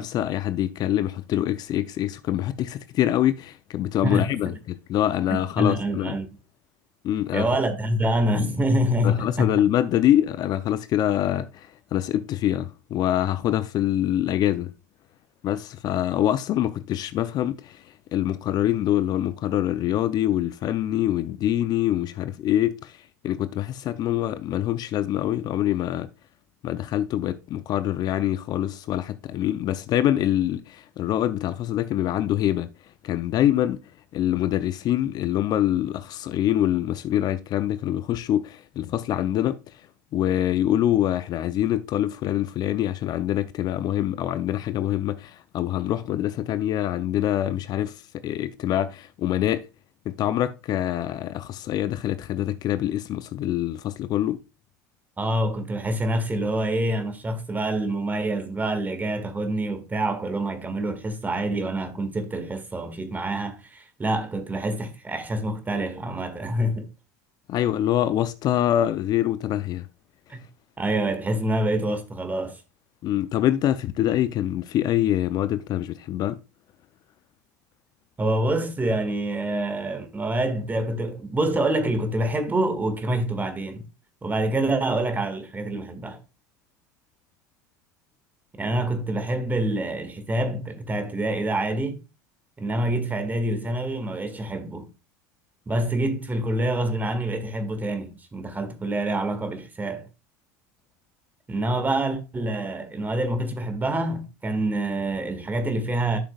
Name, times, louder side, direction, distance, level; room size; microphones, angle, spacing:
voice 1, 0.0-6.2 7.0-7.5 9.0-14.7 15.4-17.8 18.1-23.0 23.2-26.1 26.6-32.7 33.0-33.8 34.1-39.6 40.1-49.7 50.1-54.4 67.5-69.9 73.0-76.4, left 12 dB, 45° left, 0.5 m, -25 dB
voice 2, 4.0-4.5 5.3-6.3 7.3-9.6 55.2-66.9 70.3-70.4 70.8-72.6 78.2-83.9 84.2-86.2 88.6-92.0 92.6-94.9 95.7-100.1 101.5-106.2, right 1 dB, 20° right, 1.8 m, -26 dB
11.5 x 6.3 x 2.3 m
hypercardioid pair, 80°, 9 cm